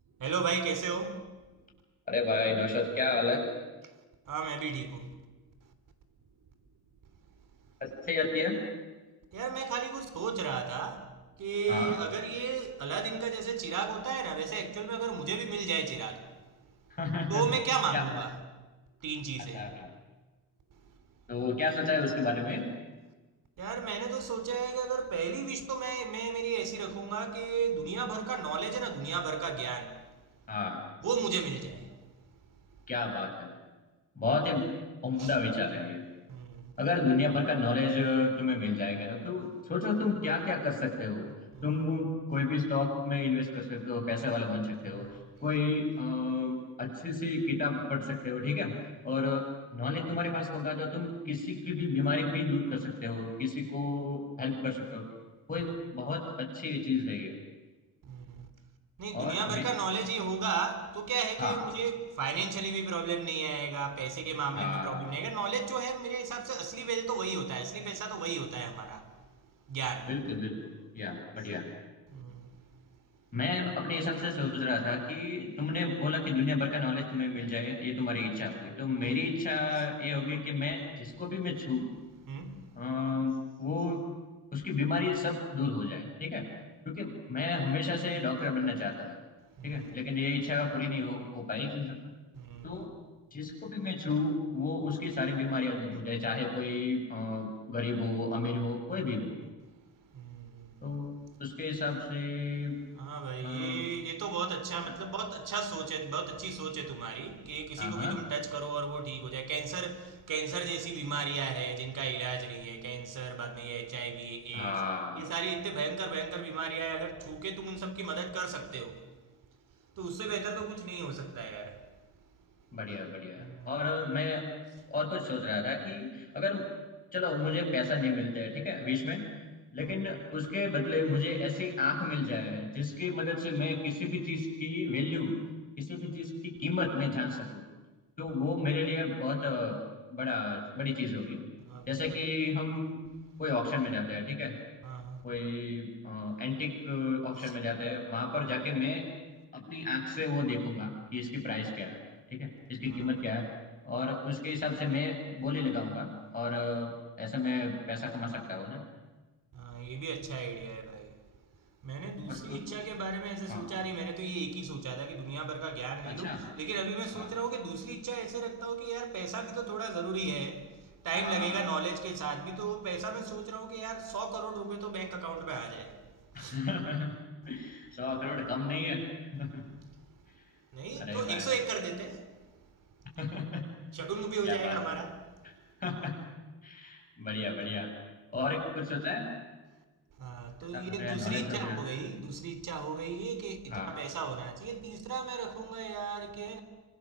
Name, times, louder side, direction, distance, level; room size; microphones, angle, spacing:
voice 1, 0.2-1.3 4.3-5.1 9.3-11.1 11.4-16.4 17.3-18.4 19.0-19.7 23.6-30.0 31.0-32.0 35.2-35.3 36.3-36.8 41.5-41.7 44.9-45.1 58.0-58.5 59.0-69.2 69.7-70.2 72.1-72.6 79.0-79.2 82.3-82.7 89.6-90.0 92.3-92.9 100.1-101.0 102.9-114.8 115.2-119.1 120.0-121.9 123.4-123.7 129.8-130.0 141.7-142.3 144.8-145.3 147.4-147.5 152.9-153.1 159.5-161.1 161.8-176.1 176.3-176.6 178.2-178.4 180.7-182.3 183.9-185.3 188.4-188.5 190.2-196.6, right 6 dB, 60° right, 3.6 m, -35 dB
voice 2, 2.1-3.5 7.8-8.6 11.7-12.0 17.0-17.4 17.9-18.1 19.5-19.8 21.3-22.7 30.5-30.8 32.9-33.6 34.2-34.7 35.0-36.0 36.8-41.3 41.6-48.7 49.0-49.4 49.7-55.1 55.5-57.3 59.1-59.7 61.4-61.6 64.5-65.1 70.1-71.7 73.3-81.9 82.8-84.0 84.5-86.4 86.9-89.2 89.6-92.0 92.6-92.9 93.3-99.4 100.8-102.8 103.4-103.8 104.8-104.9 107.8-108.2 114.5-115.3 122.7-124.4 124.9-126.6 127.1-129.2 129.7-135.3 135.8-137.6 138.2-139.8 140.1-141.4 141.9-143.0 143.4-144.6 145.2-149.1 149.5-152.0 152.3-153.5 153.8-158.8 162.3-162.6 163.5-163.7 166.0-166.4 167.1-167.3 171.1-171.6 176.3-177.1 177.5-179.0 179.3-179.6 181.0-181.5 183.2-183.7 184.4-184.8 185.8-186.2 186.6-187.9 188.3-189.3 190.6-191.8 193.7-193.9, left 4 dB, 25° left, 7.4 m, -32 dB
28.0 x 26.0 x 7.7 m
cardioid pair, 160°, 37 cm